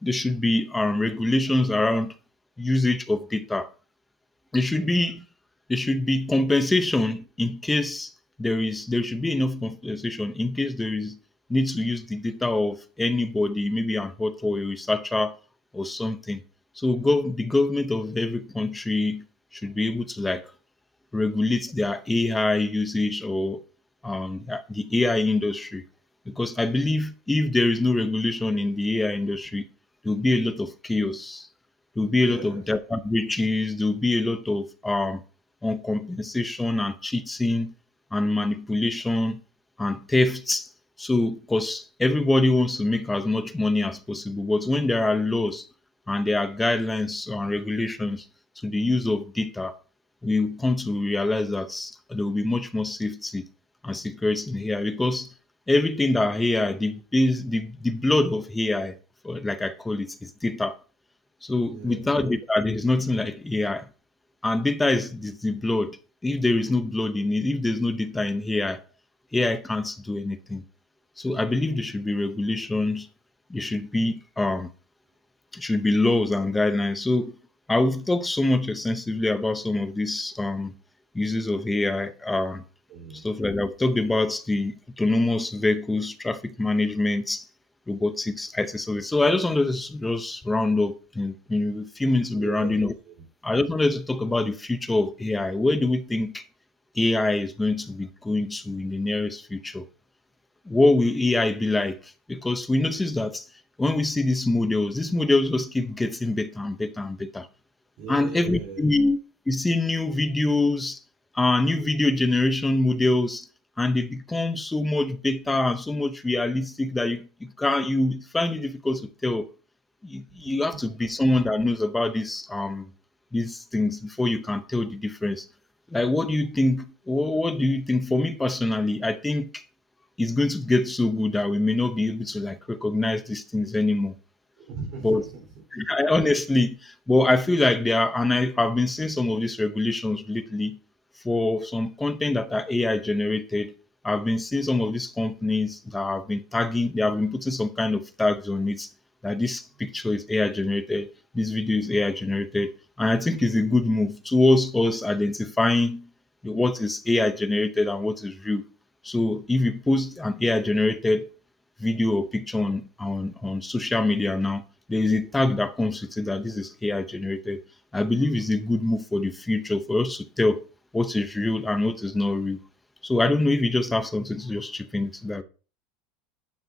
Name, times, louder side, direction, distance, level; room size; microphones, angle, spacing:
voice 1, 0.0-2.1 2.6-3.7 4.5-5.2 5.7-8.1 8.4-11.2 11.5-15.4 15.7-16.4 16.8-19.3 19.5-20.5 21.1-23.6 24.0-25.8 26.3-29.7 30.0-31.5 32.0-35.2 35.6-37.7 38.1-39.4 39.8-40.7 41.0-45.7 46.1-48.3 48.6-49.8 50.2-53.5 53.8-55.3 55.7-58.9 59.2-60.8 61.4-63.9 64.4-66.0 66.2-68.8 69.3-70.6 71.2-73.1 73.5-74.7 75.5-77.4 77.7-80.7 81.1-82.6 83.1-87.4 87.9-92.9 93.4-96.4 96.9-99.8 100.7-103.5 103.8-107.5 108.1-109.2 109.5-111.0 111.3-113.5 113.8-119.5 120.0-122.9 123.3-125.5 125.9-129.6 130.2-134.1 135.0-135.2 135.7-140.8 141.2-143.7 144.0-148.9 149.2-156.1 156.4-158.7 159.0-161.3 161.8-164.6 164.9-167.6 167.9-170.7 170.9-172.6 173.0-175.4, left 2 dB, 5° left, 0.6 m, -25 dB
voice 2, 32.2-32.6 61.6-62.2 82.9-83.2 92.3-93.2 108.0-109.0 120.4-120.8 134.6-135.3, right 6 dB, 40° right, 4.2 m, -39 dB
11.5 x 9.9 x 2.7 m
supercardioid pair, 175°, 0 cm